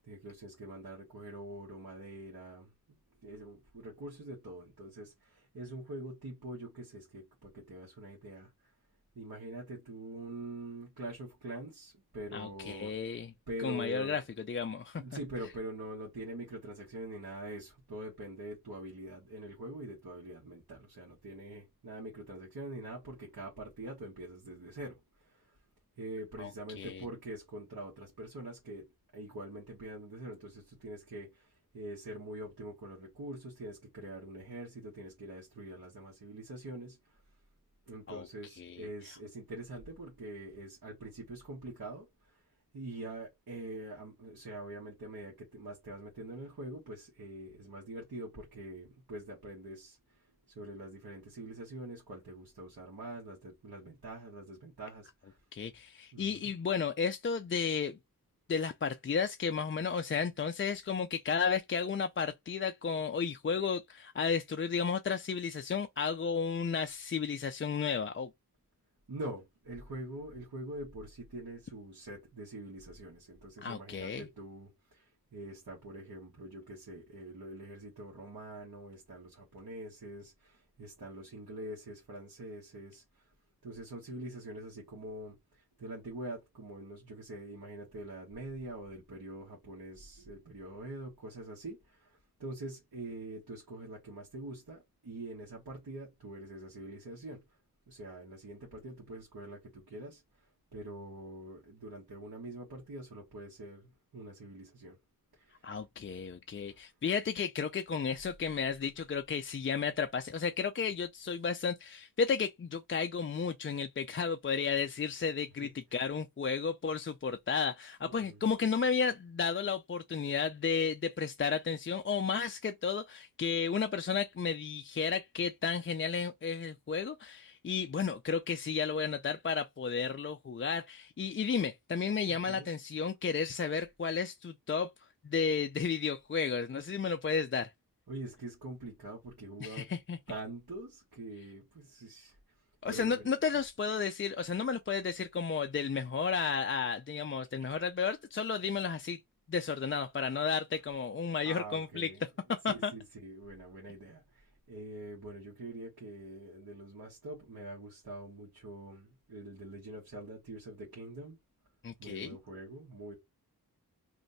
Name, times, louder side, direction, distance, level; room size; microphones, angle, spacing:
voice 1, 0.0-8.7 9.1-12.9 13.5-14.3 15.0-25.5 26.0-37.2 37.9-42.4 42.7-55.4 56.1-56.6 69.1-83.2 83.6-97.4 97.9-100.2 100.7-105.0 105.3-105.6 108.8-108.9 115.6-116.1 118.0-118.6 132.3-132.7 138.1-139.9 140.3-142.4 142.9-143.4 151.4-161.4 162.0-163.1, right 1 dB, 65° right, 1.4 m, -45 dB
voice 2, 12.3-13.3 13.6-14.2 14.5-15.0 26.4-26.5 26.8-27.0 38.1-38.2 38.6-38.8 55.5-58.0 58.5-68.3 73.6-74.3 105.6-134.9 135.2-137.7 139.6-140.2 142.8-149.2 149.5-152.1 152.5-152.9 161.8-162.4, left 6 dB, 35° left, 0.4 m, -33 dB
3.1 x 2.6 x 4.0 m
wide cardioid pair, 85°, 38 cm